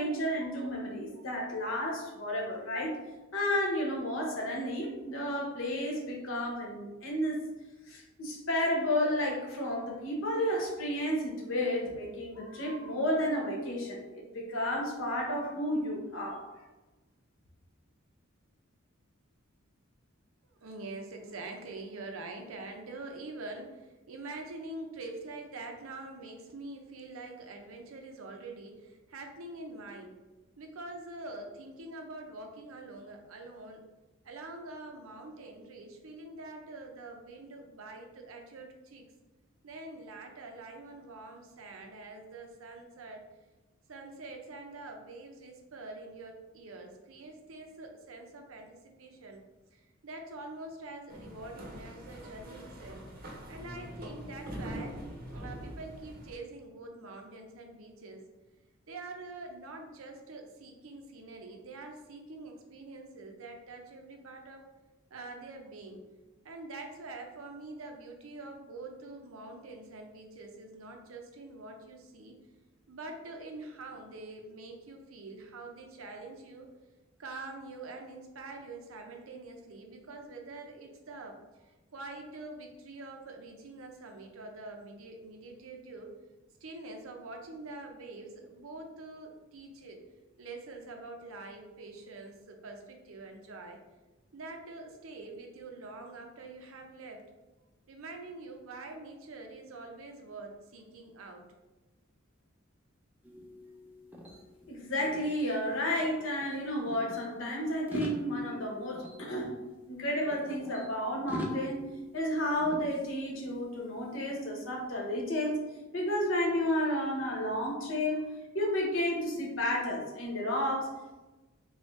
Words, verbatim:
venture into memories that last forever, right? And you know what? Suddenly, the place becomes an inseparable, like from the people you experience it with, making the trip more than a vacation. It becomes part of who you are. Yes, exactly. You're right. And uh, even imagining trips like that now makes me feel like adventure is already happening in mind. Because uh, thinking about walking along alone along a mountain ridge, feeling that uh, the wind bite at your cheeks, then later lying on warm sand as the sunset sunsets and the waves whisper in your ears creates this uh, sense of anticipation that's almost as rewarding as the journey itself. And I think that's why uh, people keep chasing both mountains and beaches. They are uh, not just uh, seeking scenery, they are seeking experiences that touch every part of uh, their being. And that's why, for me, the beauty of both uh, mountains and beaches is not just in what you see, but uh, in how they make you feel, how they challenge you, calm you, and inspire you simultaneously. Because whether it's the quiet uh, victory of reaching a summit or the medi- meditative stillness of watching the waves, both uh, teach uh, lessons about life, patience, perspective, and joy that uh, stay with you long after you have left, reminding you why nature is always worth seeking out. Exactly, you're right. And you know what? Sometimes I think one of the most incredible things about mountains is how they teach you to notice the subtle details. Because when you are on a long trail, you begin to see patterns in the rocks,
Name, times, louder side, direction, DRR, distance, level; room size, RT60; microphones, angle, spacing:
voice 1, 0.0-2.9 3.3-7.4 7.9-16.4 104.7-109.5 109.9-111.8 112.1-115.6 115.9-118.2 118.5-120.9, left 1 dB, 70° left, -1 dB, 1.0 m, -32 dB
voice 2, 20.4-30.1 30.6-33.8 34.2-39.1 39.6-43.2 43.9-49.4 49.7-53.1 53.5-55.0 55.3-58.3 58.9-64.6 65.1-66.0 66.4-72.4 72.9-76.7 77.2-86.1 86.6-90.0 90.4-93.8 94.3-97.2 97.9-101.4, right 2 dB, 85° right, 3 dB, 0.7 m, -45 dB
sound 1, 51.1-56.3, equal, 45° right, 0.7 m, -43 dB
sound 2, 103.2-106.1 106.4-107.2 107.8-110.9 111.3-113.5, equal, 10° right, 0.4 m, -44 dB
3.7 x 3.1 x 3.1 m, 1.1 s
head